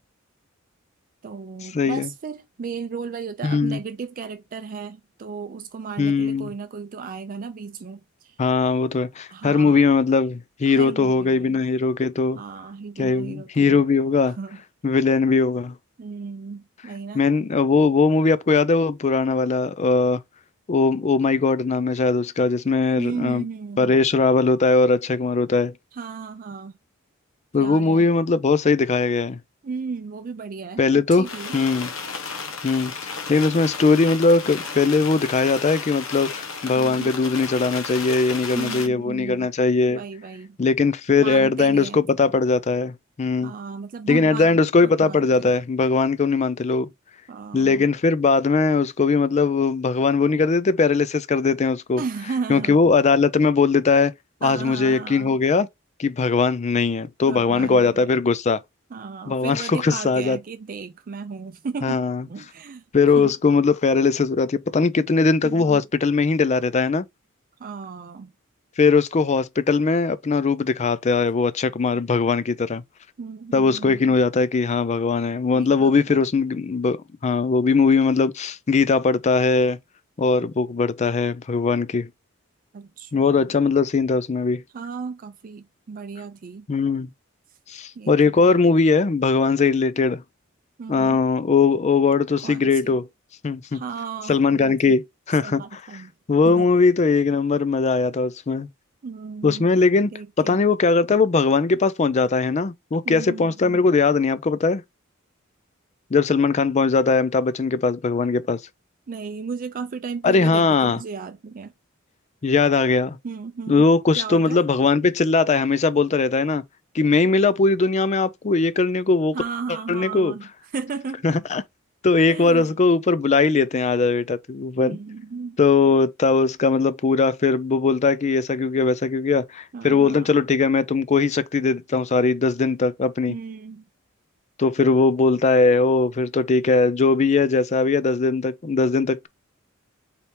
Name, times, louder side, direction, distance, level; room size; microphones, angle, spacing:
voice 1, 1.2-8.4 9.3-9.9 10.7-11.6 12.3-13.8 14.3-14.6 16.0-17.3 23.0-23.9 25.9-26.8 27.6-28.1 29.6-31.5 36.7-37.2 38.5-39.5 39.9-40.6 41.2-42.0 43.4-45.5 47.3-47.9 52.0-52.8 54.4-55.4 57.2-58.0 58.9-62.0 62.3-62.8 63.1-63.3 65.4-65.8 67.6-68.3 73.2-74.2 75.5-76.2 82.7-83.6 84.7-86.7 88.0-88.7 90.8-91.2 92.4-93.0 93.7-95.0 95.4-96.1 96.4-96.7 99.0-99.7 100.1-100.6 103.0-103.8 109.1-111.7 113.2-113.8 114.1-114.6 119.3-121.2 122.3-122.7 124.8-125.6 129.7-130.5 133.3-133.9, right 5 dB, 45° right, 0.4 m, -34 dB
voice 2, 1.7-2.1 3.4-3.8 6.0-6.5 8.4-12.4 13.0-14.4 14.8-15.7 17.1-20.2 20.7-23.4 23.8-25.7 27.5-29.4 30.8-31.3 31.5-31.9 32.6-32.9 33.3-40.0 40.6-42.9 43.2-43.5 44.1-46.9 47.5-52.0 52.5-54.1 54.4-55.7 56.0-58.6 59.3-60.4 61.8-62.2 62.9-67.1 68.8-72.8 73.5-79.8 80.2-82.1 83.1-84.6 86.7-87.1 87.7-90.2 90.9-93.1 93.4-93.8 94.3-95.8 96.3-98.7 99.4-100.1 100.4-104.8 106.1-108.6 110.2-111.0 112.4-113.2 113.7-116.6 116.9-119.4 119.9-120.3 121.2-121.6 122.0-125.0 125.6-133.3 134.6-139.3, left 4 dB, 35° left, 0.4 m, -20 dB
Rain on canvas tent, 31.2-38.9, left 5 dB, 85° left, 1.0 m, -33 dB
4.2 x 2.8 x 3.3 m
head